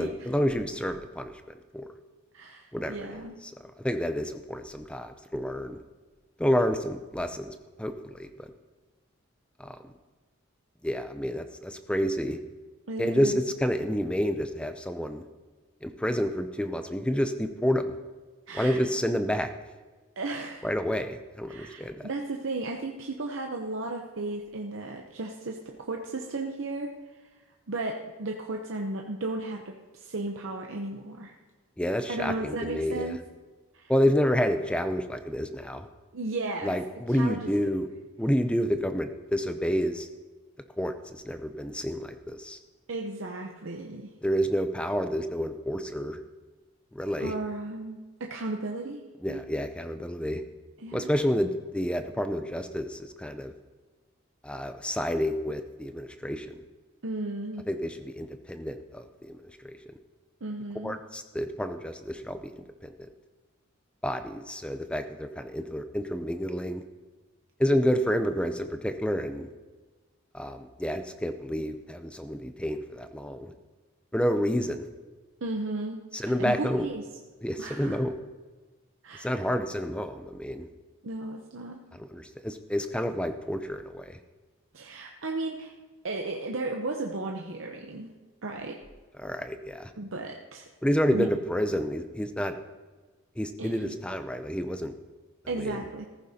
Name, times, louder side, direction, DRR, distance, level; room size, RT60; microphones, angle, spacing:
voice 1, 0.0-1.8 2.7-3.0 3.4-3.5 3.8-5.8 6.4-8.5 9.6-9.8 10.8-12.4 13.0-15.3 15.8-18.0 18.5-19.5 20.6-22.1 31.8-33.2 33.9-35.9 36.6-37.9 38.2-40.1 40.8-42.6 44.2-46.2 46.9-47.3 49.2-50.4 50.9-53.5 54.4-56.5 57.7-59.9 60.8-62.9 64.0-66.8 67.6-69.5 70.3-73.5 74.1-74.9 76.1-76.8 77.4-78.1 79.2-80.7 81.9-84.2 89.2-89.9 90.8-92.6 93.4-94.9 95.6-95.8, equal, 5° left, 8 dB, 0.5 m, -29 dB
voice 2, 2.3-3.4 12.9-13.4 18.5-18.8 20.2-20.7 21.5-26.9 27.7-31.3 32.1-33.2 33.7-33.9 36.1-36.7 37.1-37.5 42.9-44.1 47.2-49.0 49.3-49.4 50.8-51.1 57.0-57.6 60.4-61.0 75.4-76.0 76.5-77.0 77.6-78.0 79.0-79.3 81.0-81.8 84.7-85.7 86.0-88.1 88.4-88.8 90.0-90.7 91.1-91.3 93.6-94.0 95.5-96.0, right 2 dB, 65° right, 1 dB, 0.8 m, -34 dB
14.5 x 14.5 x 2.8 m, 1.3 s
head